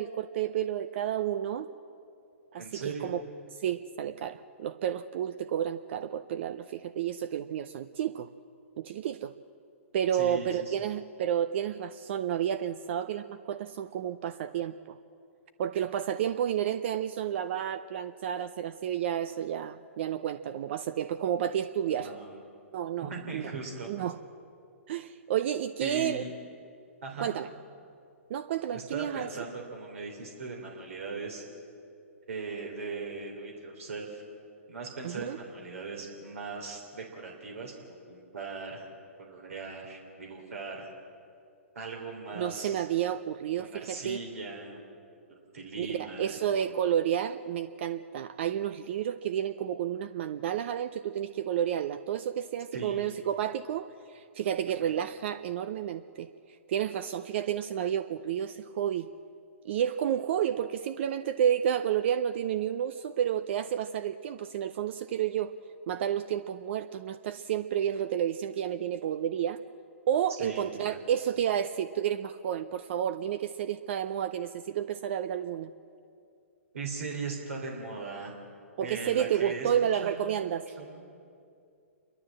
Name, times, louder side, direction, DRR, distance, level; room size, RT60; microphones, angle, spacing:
voice 1, 0.0-1.7 2.5-3.2 3.5-8.3 8.8-9.3 9.9-15.0 15.6-22.1 22.7-23.5 23.9-24.2 24.9-26.2 27.2-27.5 28.3-29.3 35.0-35.4 42.3-44.2 45.8-56.3 56.7-59.1 59.6-65.5 65.9-69.6 70.1-75.7 78.8-80.7, right 9 dB, 55° right, 11 dB, 0.6 m, -31 dB
voice 2, 2.5-3.1 10.1-10.7 21.9-22.3 23.0-23.9 25.8-26.3 27.0-27.3 28.7-31.4 32.3-34.2 34.7-38.9 39.2-40.9 41.7-42.9 43.6-44.8 45.3-46.7 52.7-53.1 54.8-54.9 70.3-71.0 76.7-78.4 78.8-81.1, right 4 dB, 75° right, 0 dB, 3.4 m, -39 dB
28.5 x 12.5 x 7.6 m, 2.5 s
hypercardioid pair, 120°, 8 cm